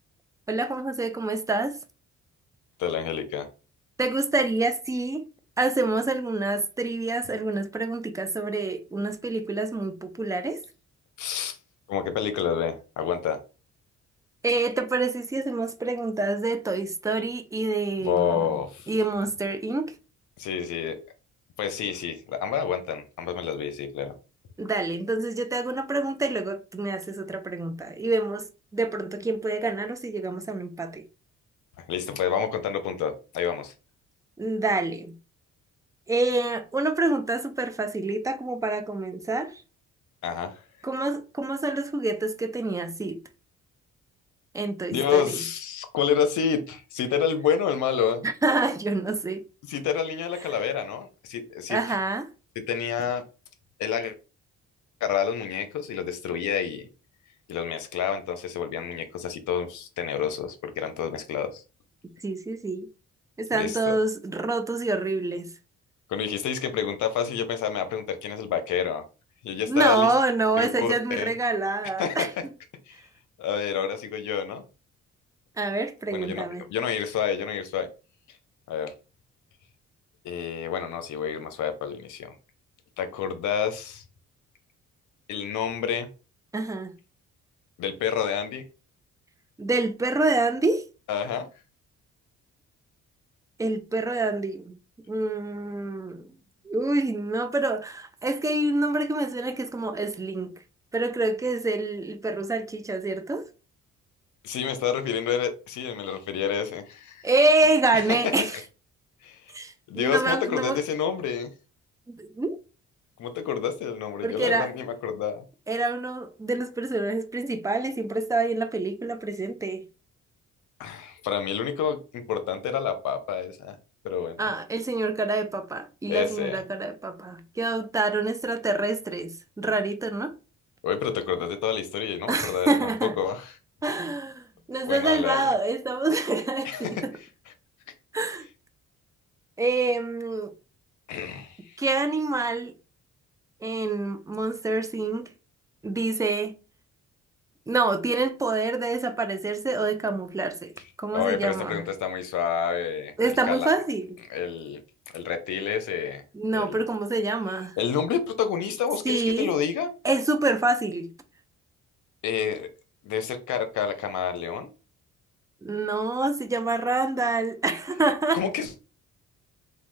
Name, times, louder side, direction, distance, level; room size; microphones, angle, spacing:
voice 1, 0.5-1.8 4.0-5.2 5.6-10.6 14.4-18.4 18.9-19.9 24.6-28.5 28.7-31.0 34.4-35.1 36.1-39.6 40.8-43.2 44.5-45.4 48.2-49.4 51.7-52.3 62.2-62.9 63.4-65.5 69.7-72.3 75.6-76.7 86.5-86.9 89.6-90.8 93.6-94.8 95.1-96.3 96.7-100.5 100.9-103.4 107.2-108.5 109.5-110.8 112.2-112.6 114.2-114.7 115.7-119.8 124.4-130.3 132.3-133.1 133.8-134.4 134.7-137.1 138.1-138.4 139.6-140.5 141.8-142.7 143.6-145.3 145.8-146.5 147.7-150.7 151.0-151.8 153.2-154.2 156.3-157.8 159.1-159.5 160.0-161.1 165.6-168.4, right 2 dB, 10° right, 0.4 m, -27 dB
voice 2, 2.8-3.5 11.2-11.6 11.9-13.4 18.0-18.9 20.4-21.0 21.6-24.1 31.8-33.7 40.2-40.6 44.9-48.2 49.7-51.8 52.7-53.2 53.8-54.1 55.0-56.9 57.5-61.6 63.5-64.0 66.1-69.0 69.4-70.1 70.6-71.3 72.0-72.3 72.9-73.0 73.4-74.6 76.1-76.4 76.7-77.9 78.7-78.9 80.2-82.3 83.0-84.0 85.3-86.1 87.8-88.6 91.1-91.5 104.4-107.2 107.9-108.5 109.2-109.4 109.9-111.5 113.2-115.4 120.8-123.7 124.0-124.5 126.1-126.6 130.8-133.6 134.8-135.5 136.6-137.3 141.1-141.8 151.1-153.7 154.3-154.8 155.1-156.2 156.5-156.8 157.8-159.9 162.2-162.7 163.0-164.7 168.3-168.8, left 8 dB, 75° left, 0.7 m, -28 dB
3.1 x 2.2 x 3.0 m
cardioid pair, 90°, 30 cm